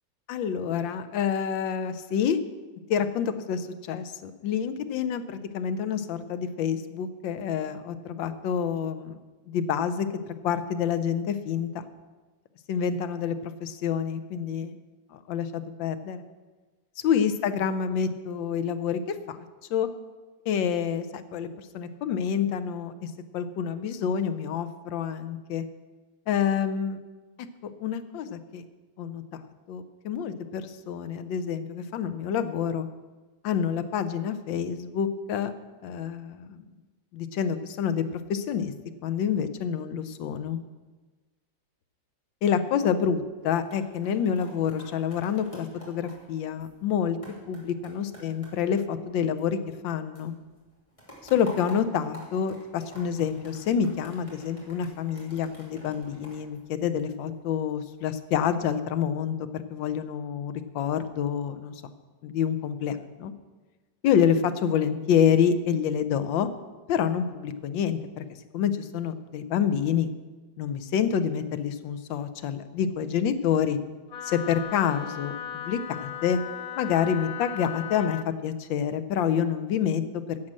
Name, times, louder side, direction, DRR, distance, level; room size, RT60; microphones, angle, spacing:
voice 1, 0.3-2.4 2.9-9.2 9.5-10.1 10.4-11.8 12.7-14.8 15.1-16.2 17.0-19.4 19.7-19.9 20.5-25.6 26.3-27.0 27.6-28.6 29.0-29.2 29.7-32.9 33.4-35.5 35.8-36.6 37.1-38.7 39.0-40.6 42.4-47.2 47.5-49.6 49.8-50.4 51.2-61.7 62.2-63.3 64.0-66.5 66.9-68.2 68.5-70.1 70.6-73.8 74.2-76.4 76.8-80.4, left 8 dB, 90° left, 10 dB, 1.5 m, -28 dB
sound 1, 43.4-49.9 50.2-57.3 57.8-58.2, equal, 15° left, 2.9 m, -50 dB
Wind instrument woodwind instrument, 74.1-78.3, left 10 dB, 70° left, 0.8 m, -37 dB
10.5 x 7.5 x 7.4 m, 1.3 s
omnidirectional pair, 2.0 m